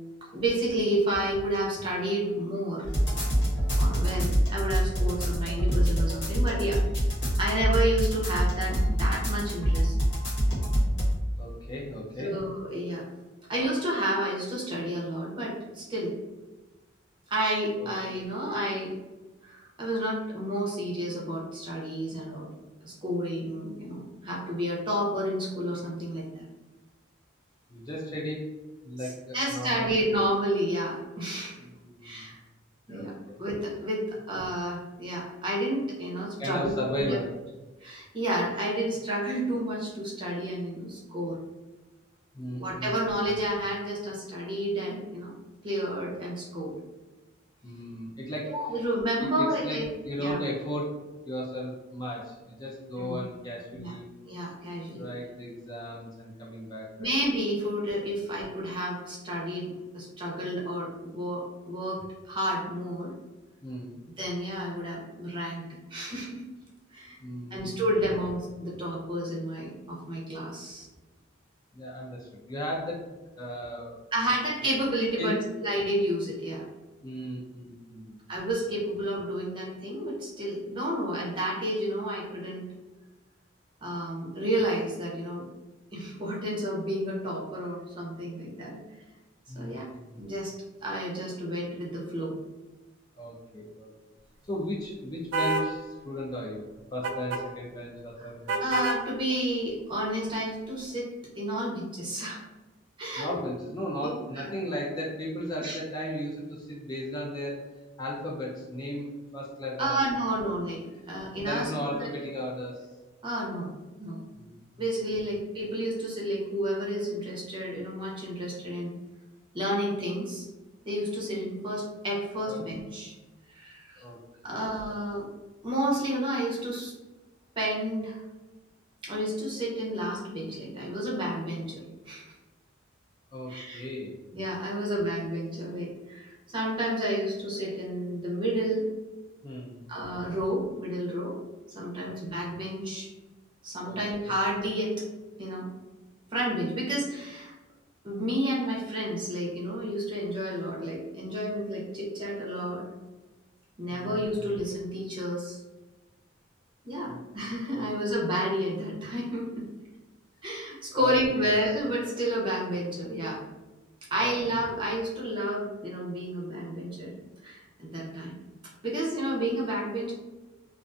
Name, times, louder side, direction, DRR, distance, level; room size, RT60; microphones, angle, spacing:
voice 1, 0.3-2.9 3.8-6.8 7.4-10.0 12.2-13.0 13.5-16.1 17.3-18.9 19.4-22.5 22.8-26.4 29.3-31.6 32.0-32.4 32.9-33.1 33.4-37.2 37.8-41.4 42.6-45.3 45.6-46.7 48.5-49.9 50.2-50.4 53.0-53.2 53.7-53.9 54.3-55.1 57.0-63.1 64.2-66.4 66.9-67.2 67.5-70.9 74.1-75.4 75.6-76.7 78.3-82.6 83.8-85.5 85.9-88.8 89.5-89.9 90.2-90.6 90.8-92.4 98.6-101.1 101.4-102.4 103.0-103.3 104.0-104.5 105.6-105.8 109.8-111.7 113.2-113.7 114.0-114.2 114.8-119.0 119.5-120.5 120.8-123.1 123.5-124.0 124.4-125.2 125.6-126.9 127.6-128.2 129.0-132.3 133.5-133.8 134.3-138.8 139.9-141.4 141.7-143.1 143.6-145.0 145.4-145.7 146.3-147.5 148.0-152.8 153.8-155.6 156.8-159.7 160.4-163.4 164.1-167.1 167.4-168.4 168.8-170.1, right 1 dB, 25° right, -4 dB, 0.6 m, -31 dB
sound 1, 2.8-11.1, equal, 65° left, 1.1 m, -25 dB
voice 2, 11.4-12.4 17.8-18.0 27.7-28.4 28.8-30.0 31.6-32.3 32.9-33.4 36.4-37.3 42.3-43.3 47.6-48.6 49.2-51.0 51.3-54.1 54.9-57.1 63.6-64.0 67.2-68.1 71.7-73.1 73.4-74.0 74.6-74.7 75.2-75.5 77.0-78.2 89.5-90.2 93.2-93.9 94.5-96.6 96.9-98.7 103.2-107.6 108.0-110.0 111.0-111.1 111.4-112.9 114.3-114.9 115.2-115.3 122.5-122.7 124.0-125.3 133.3-134.2 134.7-134.8 139.4-140.1 142.0-142.3 143.8-144.3 153.9-154.5 157.1-157.2 157.7-157.9 160.9-161.5 164.2-164.3, equal, 20° left, -4 dB, 0.4 m, -36 dB
sound 2, 95.3-95.7 97.0-97.4 98.5-99.0, right 2 dB, 85° right, 0.4 m, -27 dB
2.4 x 2.3 x 2.5 m, 1.1 s
head